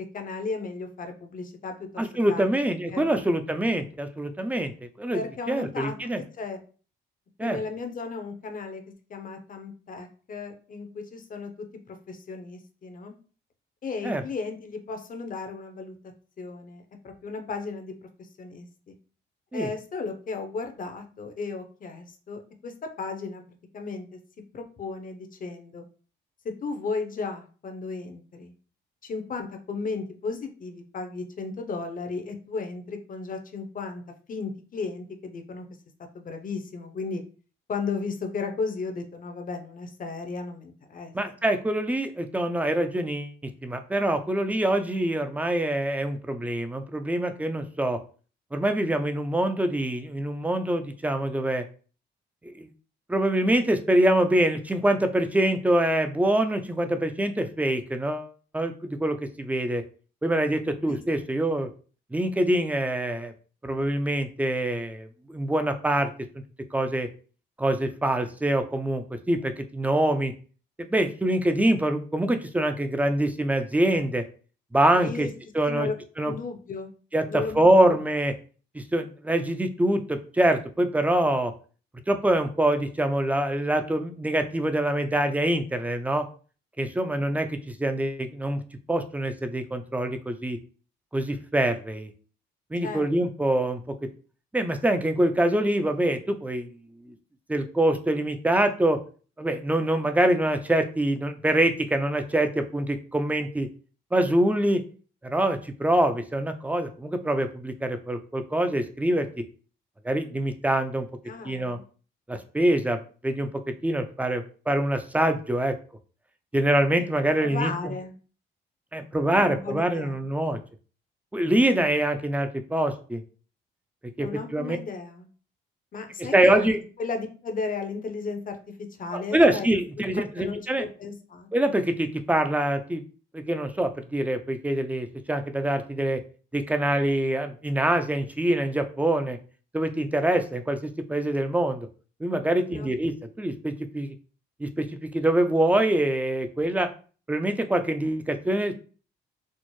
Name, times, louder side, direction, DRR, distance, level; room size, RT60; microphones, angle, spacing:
voice 1, 0.1-2.5 2.9-3.1 5.1-5.9 6.4-6.6 7.4-8.8 9.1-11.5 11.9-13.1 13.8-16.0 16.4-17.9 18.4-18.9 19.5-23.4 23.7-24.2 24.5-25.8 26.4-28.5 29.0-34.0 34.3-35.7 36.1-37.2 37.7-41.1 60.9-61.0 74.9-75.3 75.6-75.9 76.2-76.9 77.3-78.0 92.8-93.1 111.2-111.8 117.4-118.1 119.3-120.2 124.2-125.3 125.9-126.7 127.0-128.6 129.0-129.7 130.1-131.5 142.7-142.9, left 4 dB, 45° left, 6 dB, 0.7 m, -34 dB
voice 2, 2.0-5.2 5.5-6.2 7.4-7.6 14.0-14.2 19.5-19.7 41.1-43.3 43.6-48.0 48.5-51.6 52.4-52.7 53.1-59.8 60.2-61.7 62.1-63.3 63.6-66.1 66.7-67.1 67.6-70.3 70.9-74.2 74.7-75.3 75.5-75.9 76.2-76.3 77.1-78.3 78.7-81.5 82.1-86.3 86.8-88.6 88.9-90.6 91.1-92.1 92.7-93.8 94.5-96.7 97.0-97.1 97.5-99.0 99.4-103.7 104.1-104.8 105.2-109.3 110.0-111.1 111.4-111.8 112.3-113.5 113.8-115.7 116.5-117.7 118.9-120.6 121.3-123.2 124.2-124.8 126.2-126.8 129.1-130.9 131.5-133.0 133.3-136.2 136.5-139.4 139.7-141.9 142.2-144.1 144.6-146.9 147.3-148.7, right 1 dB, 5° right, 7 dB, 0.4 m, -25 dB
4.3 x 2.0 x 3.0 m, 0.39 s
cardioid pair, 90°, 20 cm